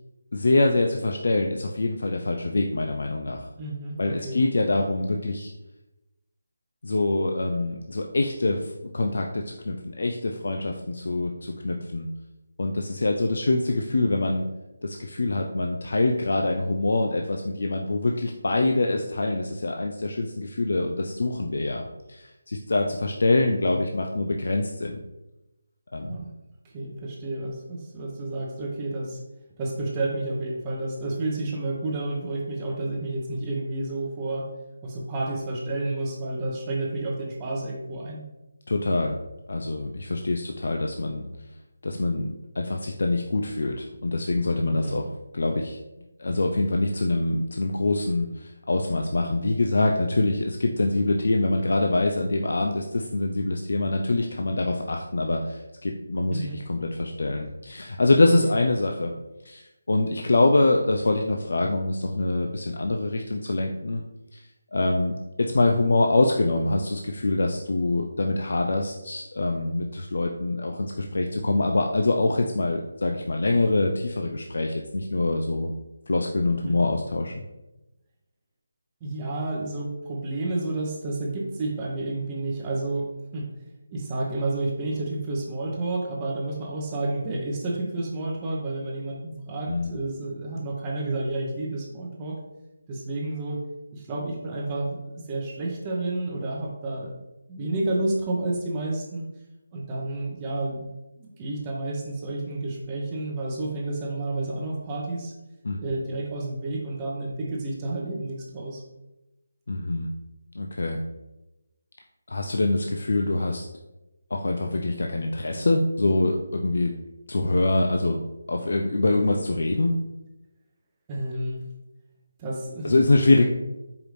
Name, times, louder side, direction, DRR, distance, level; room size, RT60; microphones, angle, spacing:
voice 1, 0.3-3.4 4.0-5.5 6.8-12.1 12.6-14.4 14.8-25.0 25.9-26.2 38.7-39.2 39.5-41.3 41.8-45.0 45.3-45.8 46.2-59.1 59.4-64.0 64.3-65.1 65.4-75.7 76.1-77.3 89.7-89.9 105.6-105.8 109.7-110.1 110.5-111.0 112.3-113.7 114.3-116.9 117.3-118.2 118.5-119.9 122.8-123.5, left 2 dB, 65° left, 2 dB, 0.3 m, -24 dB
voice 2, 3.6-4.4 26.0-26.3 26.6-29.2 29.6-34.5 34.8-38.2 44.6-45.0 56.3-56.6 58.1-58.5 76.6-77.0 79.0-83.5 83.9-92.4 92.9-93.6 93.9-97.1 97.5-99.2 99.7-100.8 101.2-105.3 105.8-108.8 121.1-121.6 122.4-122.9 123.3-123.5, right 2 dB, 20° right, -2 dB, 0.7 m, -30 dB
4.8 x 2.5 x 3.1 m, 0.98 s
figure-of-eight pair, 170°, 0 cm